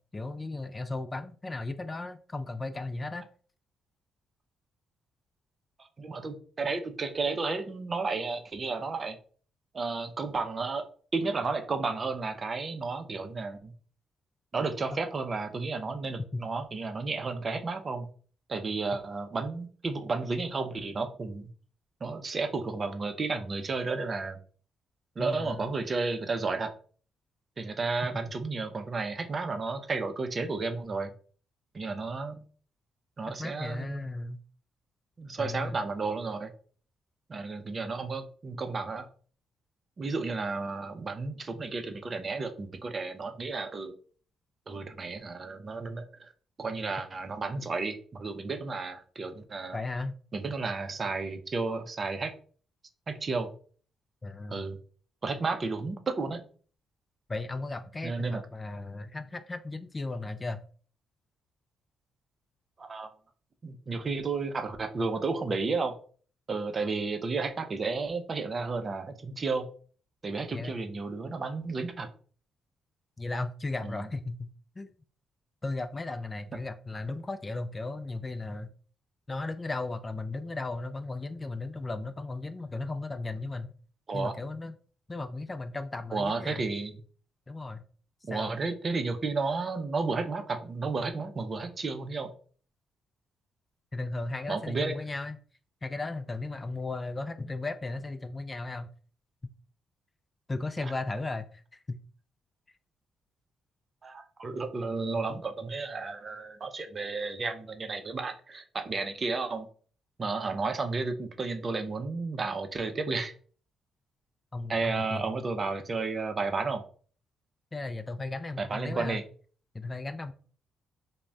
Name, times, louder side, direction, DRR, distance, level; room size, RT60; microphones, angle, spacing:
voice 1, 0.1-3.3 14.9-15.0 16.3-16.4 25.2-25.7 33.4-34.4 35.4-35.8 49.7-50.2 54.2-54.7 57.3-60.6 70.5-70.7 73.2-74.5 74.8-74.9 75.6-78.7 79.3-83.7 84.1-84.7 85.1-86.6 87.5-87.8 88.3-88.6 93.9-95.4 95.8-98.9 100.5-102.0 114.5-115.3 117.7-119.2 119.7-120.3, left 2 dB, 30° left, 10 dB, 0.3 m, -36 dB
voice 2, 6.0-9.2 9.7-10.9 11.1-13.7 14.5-18.1 18.5-21.5 22.0-24.4 25.2-26.7 27.6-31.1 31.7-32.4 33.2-34.1 35.2-36.5 37.3-39.1 40.0-43.9 44.7-46.3 46.6-49.8 50.3-52.3 53.1-53.5 54.5-54.8 55.2-56.5 58.0-58.4 62.8-63.1 63.6-66.0 66.5-69.7 70.2-72.1 73.8-74.1 84.1-84.3 86.1-87.0 88.3-92.3 94.5-95.0 104.0-109.7 110.2-113.3 114.7-116.8 118.6-119.2, right 4 dB, 45° right, 7 dB, 0.5 m, -32 dB
2.4 x 2.1 x 3.2 m, 0.43 s
supercardioid pair, 55°, 0 cm